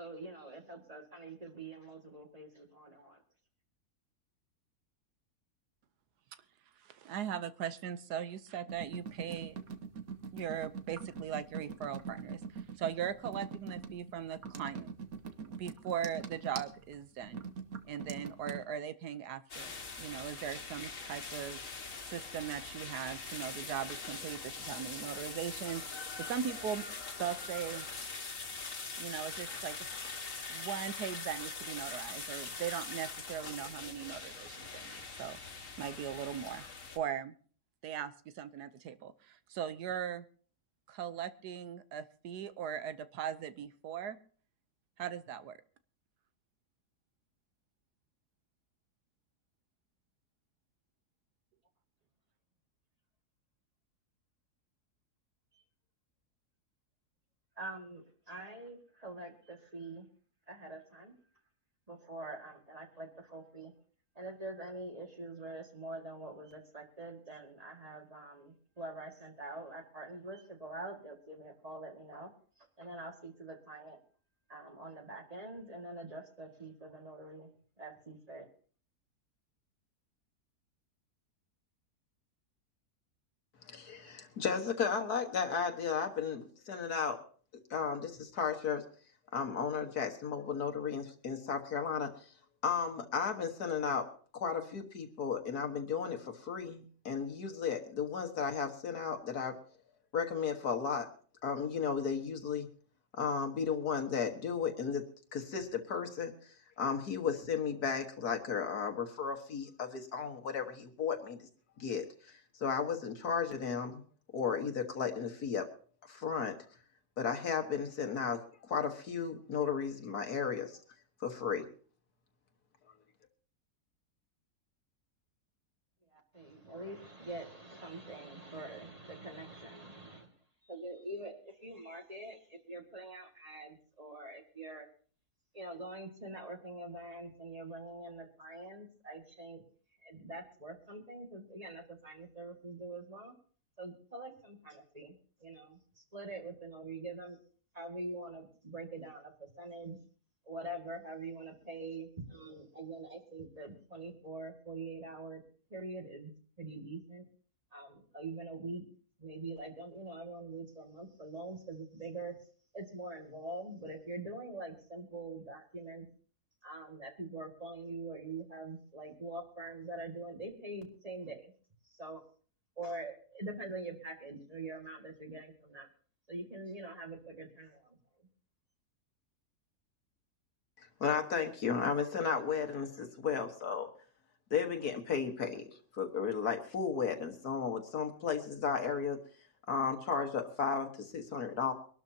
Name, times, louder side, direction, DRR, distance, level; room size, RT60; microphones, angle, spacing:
voice 1, 0.0-3.2 57.6-60.1 60.5-61.2 61.9-63.7 64.2-74.0 74.5-77.5 77.8-78.5 126.1-130.4 130.6-134.9 135.5-139.6 140.0-143.3 143.8-147.4 147.7-150.0 150.5-155.4 155.7-156.3 156.6-157.3 157.7-158.8 159.2-162.3 162.7-166.1 166.6-171.5 171.8-172.2 172.8-175.9 176.3-178.0, right 2 dB, 25° right, 2 dB, 2.1 m, -45 dB
voice 2, 6.8-9.6 10.3-14.9 15.5-17.4 17.9-21.6 22.1-26.8 27.2-27.9 29.0-29.8 30.5-35.4 35.8-36.7 37.0-37.3 37.8-40.2 40.9-44.2 45.0-45.6, right 9 dB, 85° right, 13 dB, 1.4 m, -39 dB
sound 1, 8.7-18.6, right 5 dB, 65° right, 1.5 m, -43 dB
sound 2, 19.5-37.0, left 4 dB, 55° left, 2.1 m, -43 dB
voice 3, 83.7-87.2 87.7-88.8 89.3-92.1 92.6-94.1 94.3-99.6 100.1-101.1 101.4-102.7 103.2-105.0 105.3-111.5 111.8-114.0 114.3-115.7 116.1-116.6 117.2-120.8 121.2-121.7 181.0-183.9 184.5-185.7 185.9-189.2 189.7-191.7, left 6 dB, 75° left, 5 dB, 2.0 m, -34 dB
24.0 x 12.5 x 2.8 m, 0.43 s
omnidirectional pair, 1.7 m